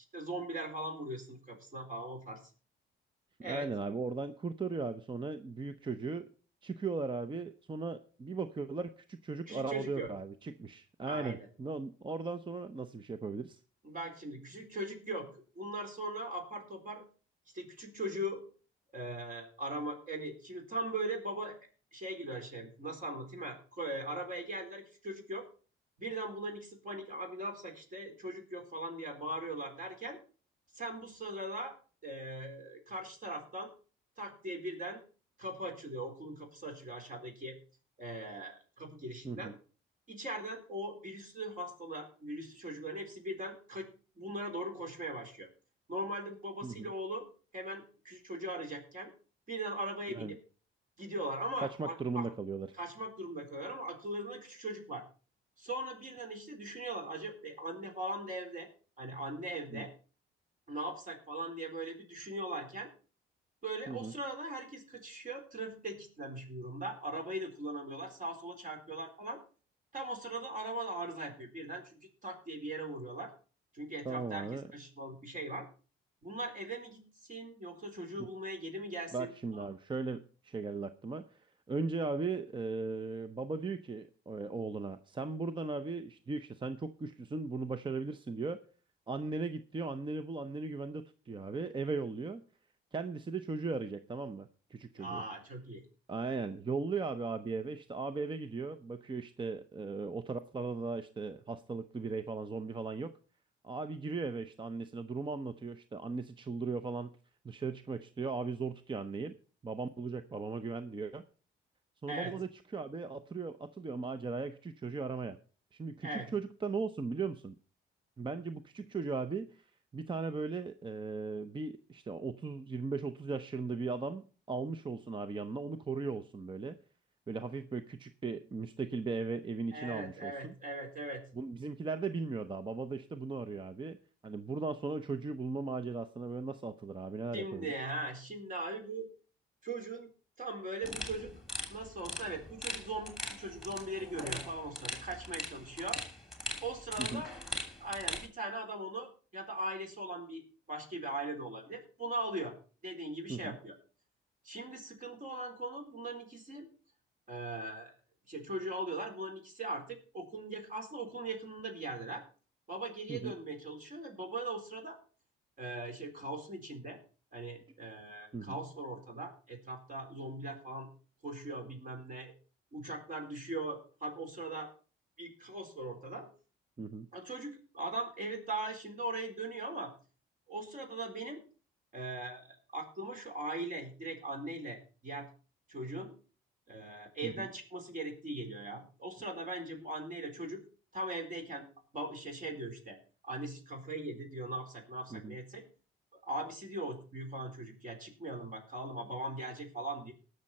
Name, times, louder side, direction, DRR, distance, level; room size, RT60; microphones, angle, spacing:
voice 1, 0.1-2.5 3.4-3.7 9.5-10.1 11.0-11.5 13.8-17.0 17.5-18.5 18.9-21.6 21.9-25.5 26.0-30.2 30.7-31.8 32.0-33.7 34.2-35.0 35.4-37.6 38.0-39.5 40.1-43.9 44.2-45.5 45.9-47.3 47.5-49.1 49.5-50.4 51.0-52.3 52.8-55.1 55.6-58.7 59.0-59.9 60.7-62.9 63.6-69.4 69.9-73.3 73.7-74.5 74.7-75.7 76.2-79.6 95.0-95.8 112.1-112.4 116.0-116.3 129.7-131.3 137.3-139.1 139.6-140.1 140.4-141.3 141.7-146.0 146.6-147.3 147.8-150.4 150.7-152.5 152.8-153.7 154.4-156.7 157.3-157.9 158.3-162.2 162.7-165.0 165.6-167.0 167.3-170.9 171.2-172.3 172.7-174.7 175.2-176.3 177.1-179.9 180.5-181.4 181.9-185.3 185.7-186.2 186.7-190.6 190.9-191.7 191.9-193.0 193.2-195.7 196.2-200.1, right 1 dB, 40° right, 3 dB, 4.1 m, -40 dB
voice 2, 3.5-6.3 6.6-13.6 39.2-39.5 46.6-46.9 50.1-50.4 51.6-52.7 59.7-59.8 63.9-64.1 74.0-74.7 79.1-81.4 81.7-88.6 89.1-92.4 92.9-95.2 96.1-103.1 103.6-107.1 107.4-109.4 109.6-111.2 112.0-115.4 115.7-117.6 118.2-119.6 119.9-126.8 127.3-130.5 131.3-134.0 134.2-137.7 147.0-147.2 153.3-153.5 163.1-163.3 168.3-168.6 176.8-177.1 187.2-187.5 195.1-195.4, right 4 dB, 25° right, 11 dB, 0.7 m, -38 dB
sound 1, 140.8-148.3, left 1 dB, ahead, 2.8 m, -41 dB
19.5 x 6.6 x 4.2 m, 0.38 s
cardioid pair, 90°, 20 cm